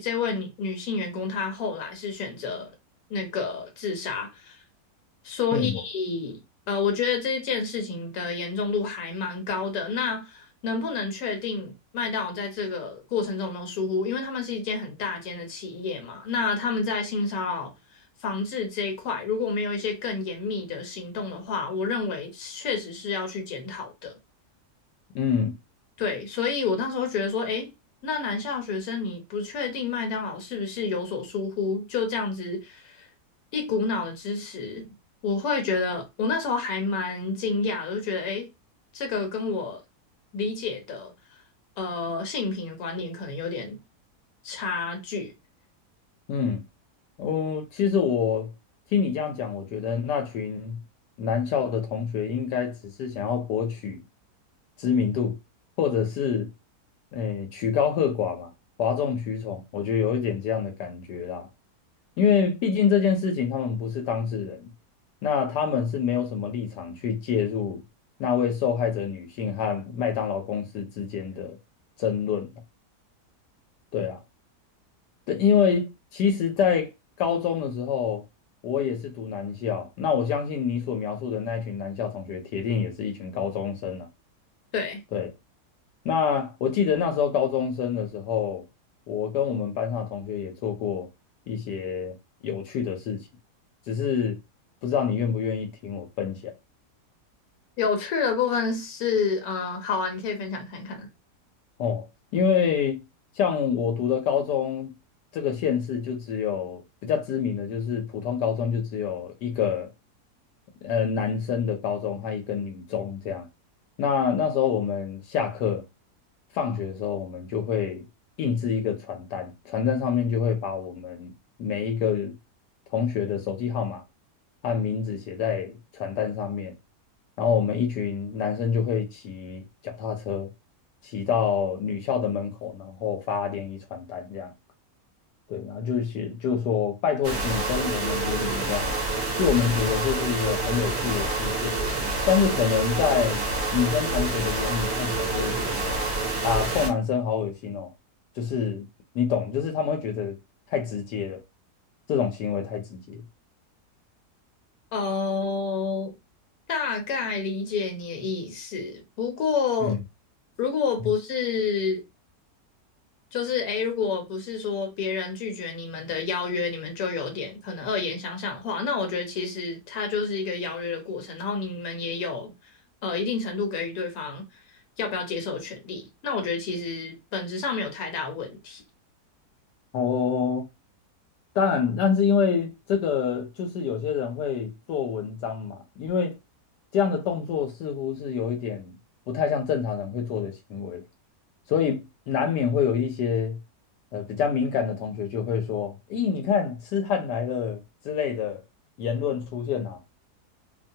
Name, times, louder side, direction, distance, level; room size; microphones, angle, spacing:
voice 1, 0.0-2.7 3.1-4.6 5.2-6.4 6.7-17.7 18.2-24.2 26.0-27.7 28.0-33.1 33.5-34.9 35.2-38.5 38.9-39.8 40.3-41.1 41.8-43.8 44.4-45.3 84.7-85.0 97.8-101.1 154.9-156.1 156.7-160.0 160.6-162.0 163.3-172.7 173.0-174.4 175.0-178.8, left 5 dB, 65° left, 1.2 m, -29 dB
voice 2, 25.1-25.5 46.3-46.6 47.2-48.5 48.9-50.8 51.2-54.0 54.8-55.3 55.8-56.5 57.1-58.5 58.8-61.5 62.2-64.7 65.2-67.8 68.2-71.6 72.0-72.5 73.9-74.2 75.3-76.9 77.2-78.2 78.6-84.1 85.1-85.3 86.0-88.6 89.1-91.1 91.5-92.2 92.4-93.2 93.9-94.4 94.8-96.5 101.8-102.1 102.3-103.0 103.4-104.9 105.3-109.9 110.8-113.5 114.0-115.8 116.5-118.0 118.4-121.3 121.6-122.3 122.9-124.0 124.6-126.7 127.4-130.5 131.0-134.5 135.5-138.9 139.4-141.8 142.3-143.4 143.7-146.0 146.4-147.9 148.4-148.8 149.1-150.4 150.7-151.4 152.1-153.2 159.8-160.0 179.9-180.7 181.5-186.4 186.9-188.9 189.3-191.0 191.7-193.6 194.1-198.6 199.0-200.0, left 7 dB, 85° left, 1.2 m, -26 dB
sound 1, 137.2-146.9, right 2 dB, 50° right, 0.9 m, -27 dB
2.9 x 2.2 x 2.6 m
omnidirectional pair, 1.8 m